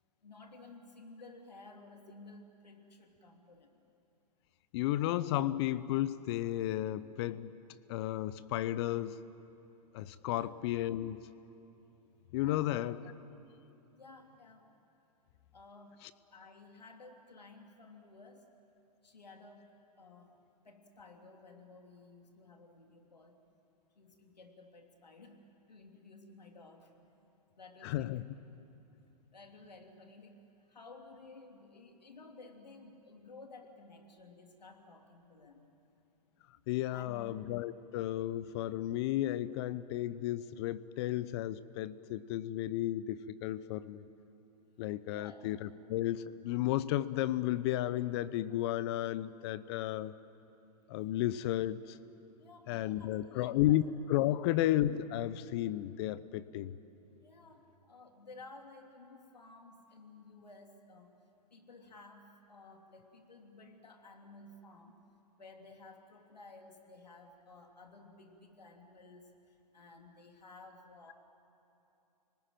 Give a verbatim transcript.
Not even single hair or a single prick should come to him. You know, some people they uh, pet uh, spiders, uh, scorpions. You know that? Yeah, yeah. Uh, I had a client from U S. She had a uh, pet spider whenever we used to have a video call. She used to get the pet spider to introduce to my dog. That was like that was very funny. Like, how do they, you know, they, they grow that connection. They start talking to them. And Yeah, but uh, for me, I can't take these reptiles as pets. It is very difficult for me. Like uh, the yeah, reptiles, most of them will be having that iguana, that uh, uh, lizards, yeah, people and uh, also cro- like that. even crocodiles. I've seen they are petting. Yeah, uh, there are like, you know, farms in U S. Uh, people have uh, like people built a animal farm where they have crocodiles, they have uh, other big big animals, and they have uh,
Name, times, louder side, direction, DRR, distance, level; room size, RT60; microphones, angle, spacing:
voice 1, 0.2-3.8 10.3-10.6 12.4-12.7 14.0-14.7 15.5-16.0 16.3-18.5 19.0-20.4 20.6-23.4 24.0-25.4 25.7-26.9 27.6-28.1 29.3-35.7 36.9-37.3 45.1-45.4 52.4-53.8 54.3-54.5 57.2-61.2 61.5-65.0 65.4-71.1, left 3 dB, 85° left, 3 dB, 3.1 m, -55 dB
voice 2, 4.7-7.5 7.9-9.2 9.9-11.3 12.3-13.0 27.8-28.2 36.7-44.0 44.8-50.1 50.9-52.0 52.7-53.8 54.1-56.8, left 14 dB, 40° left, 16 dB, 0.8 m, -33 dB
29.5 x 19.5 x 9.2 m, 3.0 s
hypercardioid pair, 120°, 21 cm